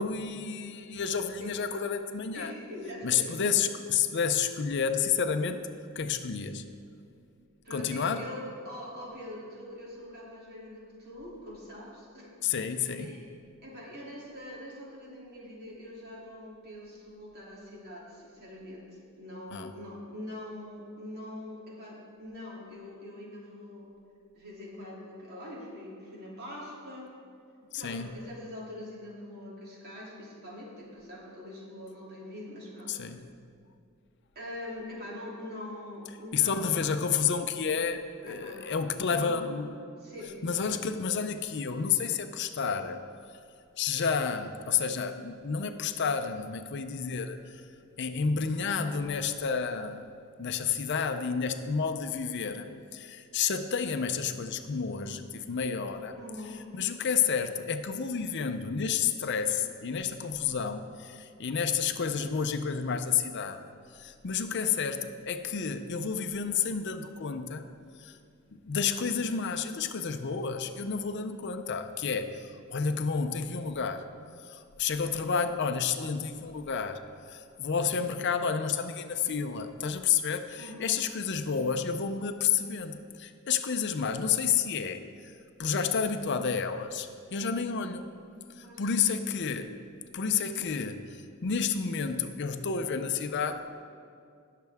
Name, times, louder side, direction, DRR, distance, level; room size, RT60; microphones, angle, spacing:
voice 1, 0.0-2.5 3.0-5.6 6.0-6.7 7.7-8.2 12.4-13.1 19.5-19.7 27.7-28.1 32.9-33.2 36.3-39.7 40.4-43.0 43.8-47.6 48.0-50.1 50.4-56.2 56.7-67.7 68.0-68.2 68.5-74.1 74.5-77.0 77.3-85.3 85.6-88.1 88.6-89.7 90.1-93.7, left 6 dB, 55° left, 8 dB, 0.5 m, -30 dB
voice 2, 2.3-3.4 7.6-13.3 13.6-23.9 24.3-27.1 27.7-32.9 34.3-36.9 38.3-39.3 40.0-40.4 56.1-56.6 80.5-80.9 88.6-88.9, left 1 dB, 45° right, -5 dB, 2.7 m, -43 dB
19.0 x 6.7 x 3.5 m, 2.3 s
head